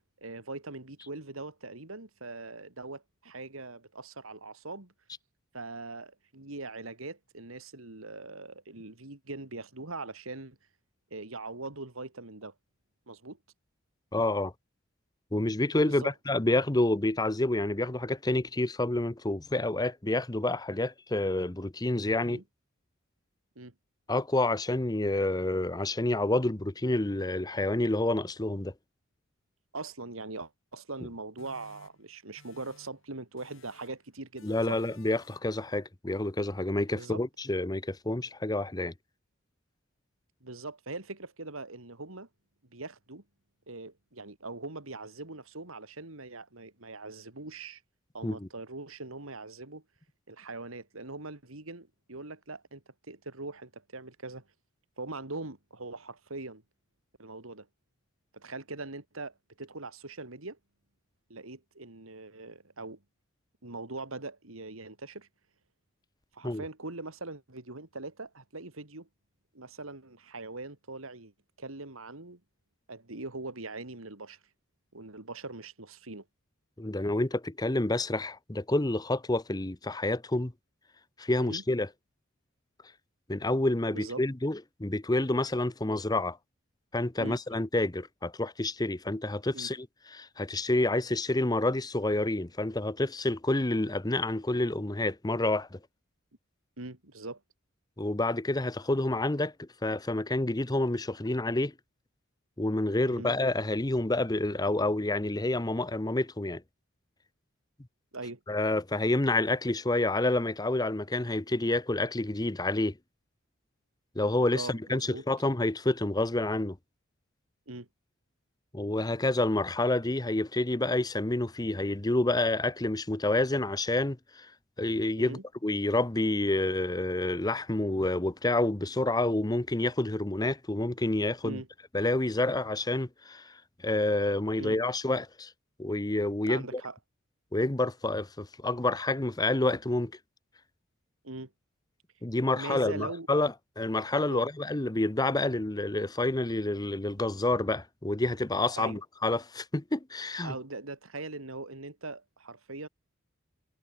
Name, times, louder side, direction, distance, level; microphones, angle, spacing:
voice 1, 0.2-4.9 5.5-10.6 11.1-12.5 13.1-13.4 15.9-16.1 22.2-22.4 23.6-23.7 29.7-34.8 36.9-37.2 40.4-42.3 42.7-43.2 43.7-47.8 48.1-49.8 50.3-54.4 55.0-56.6 57.2-57.7 58.3-60.6 61.3-63.0 63.6-65.3 66.3-69.1 69.5-71.3 71.6-72.4 72.9-74.4 74.9-76.2 81.4-81.6 83.9-84.2 87.2-87.6 89.5-89.7 96.8-97.4 103.0-103.3 108.1-108.4 114.5-115.2 117.7-117.9 125.2-125.4 131.4-131.7 134.6-134.8 136.5-136.9 141.2-141.5 142.6-143.3 144.3-144.4 148.8-149.0 150.4-152.9, right 3 dB, 85° right, 3.0 m, -41 dB
voice 2, 14.1-14.5 15.3-22.4 24.1-28.7 34.4-38.9 48.2-48.5 66.4-66.6 76.8-80.5 81.2-81.9 83.3-86.4 86.9-95.8 98.0-101.7 102.6-106.6 108.5-112.9 114.1-116.8 118.7-124.5 124.8-131.6 131.9-135.5 135.8-136.8 137.5-140.1 142.2-150.5, left 2 dB, 20° left, 0.8 m, -28 dB
sound 1, 31.4-33.1 33.4-34.1 34.4-35.6, left 3 dB, 75° left, 7.0 m, -59 dB
head